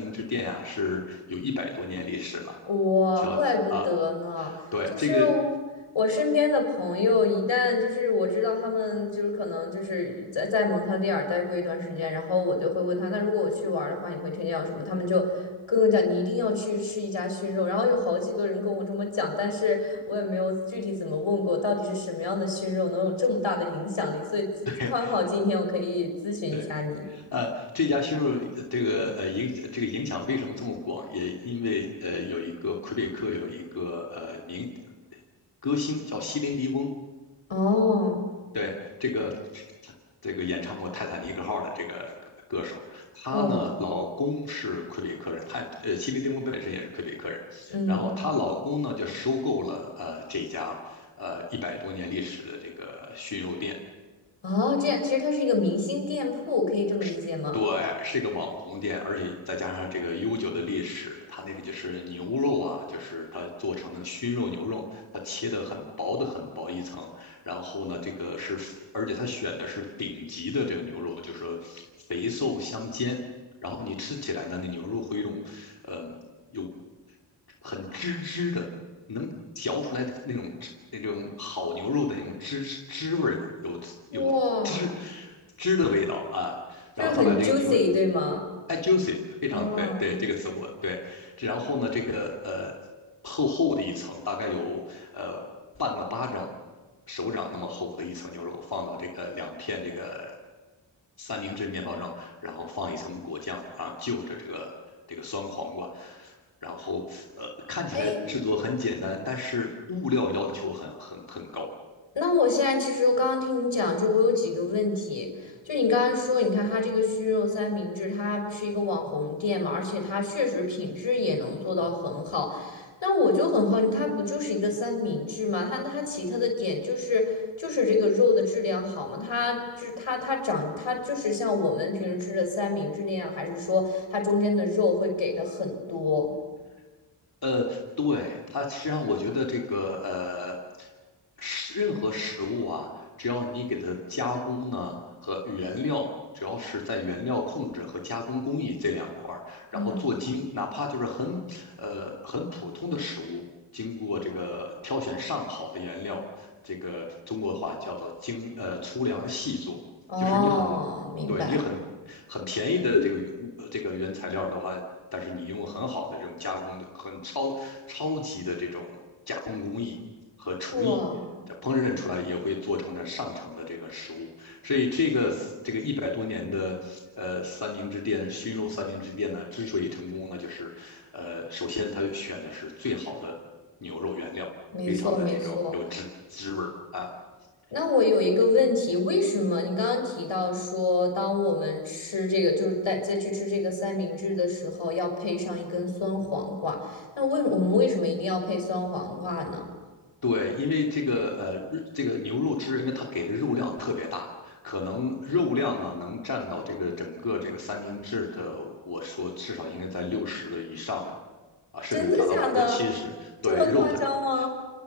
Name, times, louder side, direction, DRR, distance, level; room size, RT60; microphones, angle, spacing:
voice 1, 0.0-2.6 3.2-3.4 3.7-3.9 4.4-5.3 24.7-25.1 26.5-26.7 27.0-34.7 35.1-35.2 35.6-36.9 38.5-39.9 40.2-42.1 42.5-53.8 57.0-57.1 57.5-71.8 72.1-73.2 73.6-76.2 76.5-76.7 77.6-78.6 79.1-79.3 79.5-84.3 84.6-87.8 88.7-92.7 93.2-95.4 95.8-96.5 97.1-100.4 101.2-104.7 105.1-106.3 106.6-111.7 137.4-140.9 141.4-145.0 145.2-153.4 153.7-159.8 160.2-160.8 161.3-161.8 162.1-164.8 165.1-169.0 169.3-170.0 170.4-171.0 171.5-183.4 183.8-184.5 184.9-187.1 200.2-211.2 211.7-214.0 214.4-214.5, left 4 dB, 50° left, -1 dB, 3.0 m, -31 dB
voice 2, 2.7-4.5 4.9-5.5 5.9-15.4 15.7-24.5 24.9-27.0 37.5-38.2 43.3-43.6 47.7-48.0 54.4-57.6 84.1-84.9 87.0-88.5 89.5-90.2 107.9-108.2 112.1-136.3 149.7-150.1 160.1-161.6 170.7-171.2 184.7-185.8 187.7-199.6 211.9-212.8 213.5-214.5, left 4 dB, 80° left, 4 dB, 6.0 m, -26 dB
29.0 x 27.5 x 7.0 m, 1.3 s
wide cardioid pair, 70°, 46 cm